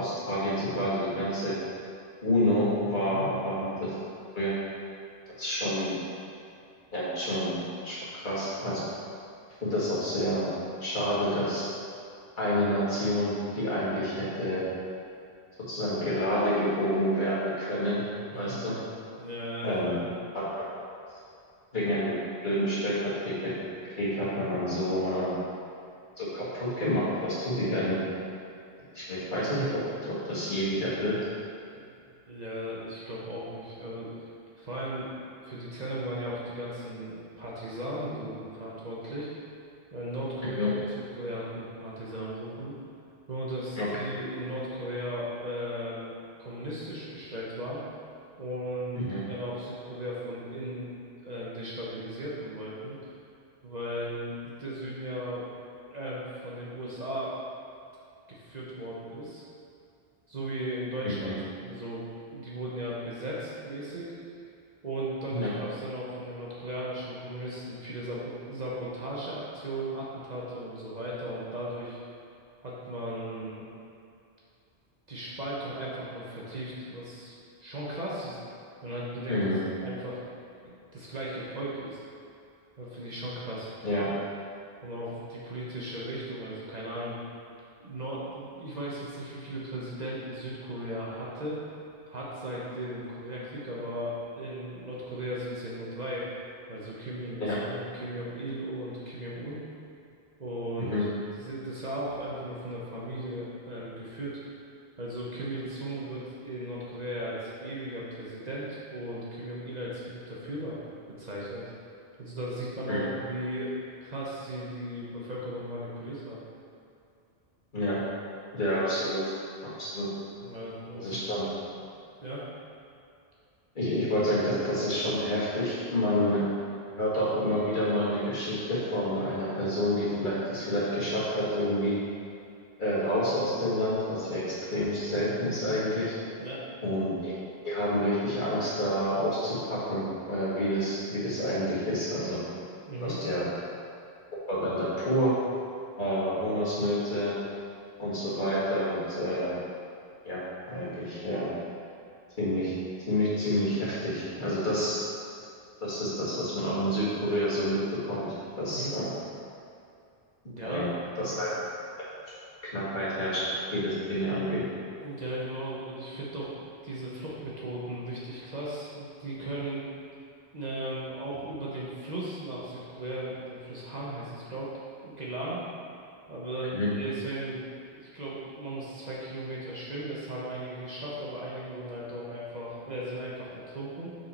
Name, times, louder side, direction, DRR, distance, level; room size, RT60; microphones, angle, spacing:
voice 1, 0.0-1.5 2.2-3.9 4.3-4.5 5.3-5.9 6.9-7.6 7.8-8.8 9.6-10.5 10.8-11.6 12.4-14.6 15.7-18.0 18.4-18.8 19.6-19.9 20.3-20.7 21.7-22.2 22.4-23.5 24.0-25.3 26.2-28.0 28.9-31.2 40.6-40.7 43.8-43.9 49.0-49.2 61.2-61.3 65.3-65.5 79.3-79.6 83.8-84.1 97.4-97.6 100.8-101.1 112.9-113.1 117.7-118.0 118.5-119.3 119.6-120.1 120.9-121.4 123.8-126.4 127.0-132.0 132.8-136.1 136.8-137.3 137.6-142.4 143.0-143.5 144.5-145.4 146.0-147.3 148.0-149.5 150.2-151.5 152.4-152.7 153.1-155.0 155.8-158.2 158.6-159.1 160.6-160.9 161.2-161.5 162.7-163.5 163.7-164.6 176.7-176.9, equal, 50° left, -9 dB, 2.0 m, -28 dB
voice 2, 19.2-20.1 31.7-31.9 32.3-34.1 34.6-35.1 35.4-39.3 39.9-42.7 43.3-46.1 46.4-47.8 48.4-49.0 49.3-50.9 51.2-53.0 53.6-55.4 55.9-57.4 58.3-59.4 60.3-64.1 64.8-72.0 72.6-73.7 75.1-77.3 77.6-78.4 78.8-79.4 79.8-80.2 80.6-82.0 82.8-83.7 84.8-87.2 87.8-91.6 92.1-96.3 96.7-99.6 100.4-101.1 101.4-104.4 105.0-110.8 111.2-111.6 112.2-113.7 114.0-116.4 120.4-121.2 122.2-122.4 136.4-136.7 142.8-143.2 158.6-158.9 160.5-160.9 161.1-161.4 165.0-166.5 166.8-169.9 170.5-174.7 175.0-175.6 176.3-177.6 177.9-184.1, right 1 dB, 40° right, -6 dB, 1.2 m, -36 dB
6.7 x 4.9 x 4.3 m, 2.5 s
omnidirectional pair, 1.1 m